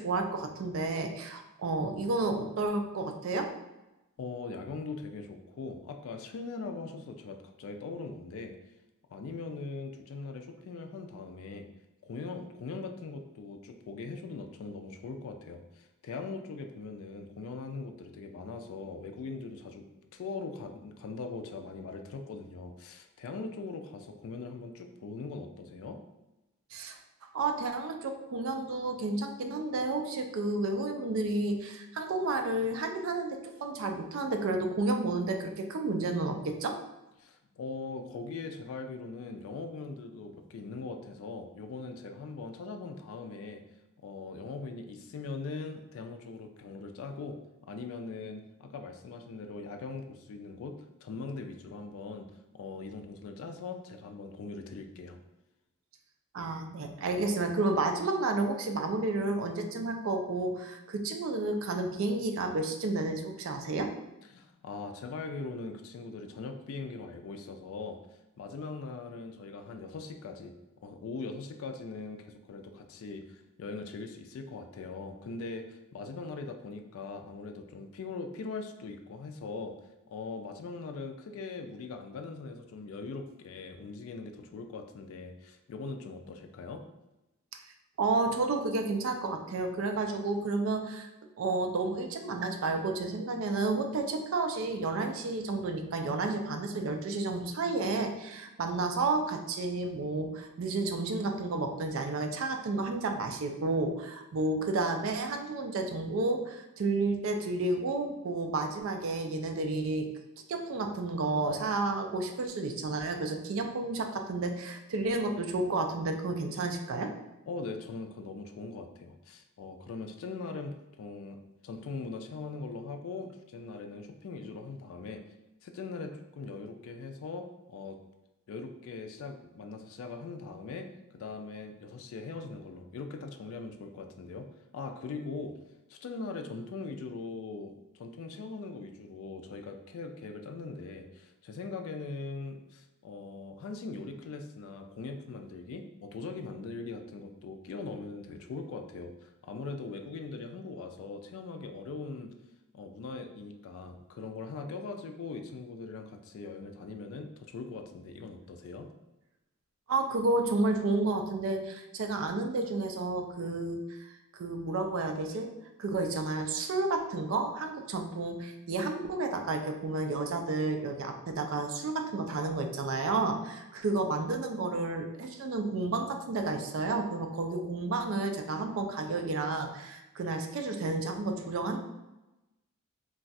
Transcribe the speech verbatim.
좋아할 것 같은데 어 이거는 어떨 것 같아요? 어, 야경도 되게 좋고, 아까 실내라고 하셔서 제가 갑자기 떠오른 건데, 아니면은 둘째 날에 쇼핑을 한 다음에 공연, 공연 같은 것도 쭉 보게 해줘도 나- 저는 너무 좋을 것 같아요. 대학로 쪽에 보면은 공연하는 곳들이 되게 많아서 외국인들도 자주 투어로 간, 간다고 제가 많이 말을 들었거든요. 대학로 쪽으로 가서 공연을 한번 쭉 보는 건 어떠세요? 아, 대학로 쪽 공연도 괜찮긴 한데, 혹시 그 외국인분들이 한국말을 하긴 하는데 조금 잘 못하는데, 그래도 공연 보는데 그렇게 큰 문제는 없겠죠? 어, 거기에 제가 알기로는 영어 공연들도 몇 개 있는 것 같아서 요거는 제가 한번 찾아본 다음에 어, 영어 공연이 있으면은 대학로 쪽으로 경로를 짜고 아니면은 아까 말씀하신 대로 야경 볼 수 있는 곳 전망대 위주로 한번 어, 이동 동선을 짜서 제가 한번 공유를 드릴게요. 아, 네, 알겠습니다. 그리고 마지막 날은 혹시 마무리를 언제쯤 할 거고, 그 친구들 가는 비행기가 몇 시쯤 되는지 혹시 아세요? 아, 제가 알기로는 그 친구들이 저녁 비행기로 알고 있어서 마지막 날은 저희가 한 여섯 시까지, 오후 여섯 시까지는 계속 그래도 같이 여행을 즐길 수 있을 것 같아요. 근데 마지막 날이다 보니까 아무래도 좀 피로, 피로할 수도 있고 해서 어, 마지막 날은 크게 무리가 안 가는 선에서 좀 여유롭게 움직이는 게 더 좋을 것 같은데 요거는 좀 어떠실까요? 어, 저도 그게 괜찮을 것 같아요. 그래가지고, 그러면, 어, 너무 일찍 만나지 말고, 제 생각에는 호텔 체크아웃이 열한 시 정도니까, 열한 시 반에서 열두 시 정도 사이에 만나서 같이 뭐, 늦은 점심 같은 거 먹든지 아니면 차 같은 거 한 잔 마시고, 뭐, 그 다음에 한두 군데 정도 들릴 때 들리고, 뭐, 마지막에 얘네들이 그 기념품 같은 거 사고 싶을 수도 있잖아요. 그래서 기념품 샵 같은 데 들리는 것도 좋을 것 같은데, 그거 괜찮으실까요? 어, 네, 저는 그거 너무 좋은 것 같아요. 어, 그러면 첫째 날은 보통 전통 문화 체험하는 걸로 하고, 둘째 날에는 쇼핑 위주로 한 다음에, 셋째 날에 조금 여유롭게 해서, 어, 여유롭게 시작, 만나서 시작을 한 다음에, 그 다음에 여섯 시에 헤어지는 걸로. 이렇게 딱 정리하면 좋을 것 같은데요. 아, 그리고 첫째 날에 전통 위주로, 전통 체험하는 거 위주로 저희가 케- 계획을 짰는데, 제 생각에는 어, 한식 요리 클래스나 공예품 만들기, 어, 도자기 만들기 같은 것도 끼워 넣으면 되게 좋을 것 같아요. 아무래도 외국인들이 한국 와서 체험하기 어려운 어, 문화이니까 그런 걸 하나 껴가지고 이 친구들이랑 같이 여행을 다니면은 더 좋을 것 같은데 이건 어떠세요? 아, 그거 정말 좋은 것 같은데, 제가 아는 데 중에서 그, 그 뭐라고 해야 되지? 그거 있잖아요. 술 같은 거? 한국 전통, 이 한문에다가 이렇게 보면 여자들 여기 앞에다가 술 같은 거 다는 거 있잖아요. 그거 만드는 거를 해주는 공방 같은 데가 있어요. 그러면 거기 공방을 제가 한번 가격이랑 그날 스케줄 되는지 한번 조정한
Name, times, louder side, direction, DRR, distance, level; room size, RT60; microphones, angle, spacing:
voice 1, 0.0-3.5 26.7-27.0 27.3-36.8 56.3-63.9 88.0-91.1 91.4-110.1 110.5-117.1 159.9-165.5 165.8-181.8, right 3 dB, 65° right, 5 dB, 0.4 m, -31 dB
voice 2, 4.2-8.5 9.1-11.7 12.0-19.8 20.1-26.0 37.2-43.6 44.0-47.4 47.6-52.3 52.5-55.2 64.3-68.0 68.4-70.5 70.8-79.8 80.1-86.9 117.5-125.2 125.6-128.0 128.5-130.9 131.1-134.5 134.7-135.5 135.9-152.3 152.7-158.9, left 4 dB, 75° left, 6 dB, 0.3 m, -41 dB
2.4 x 2.3 x 3.9 m, 0.97 s
head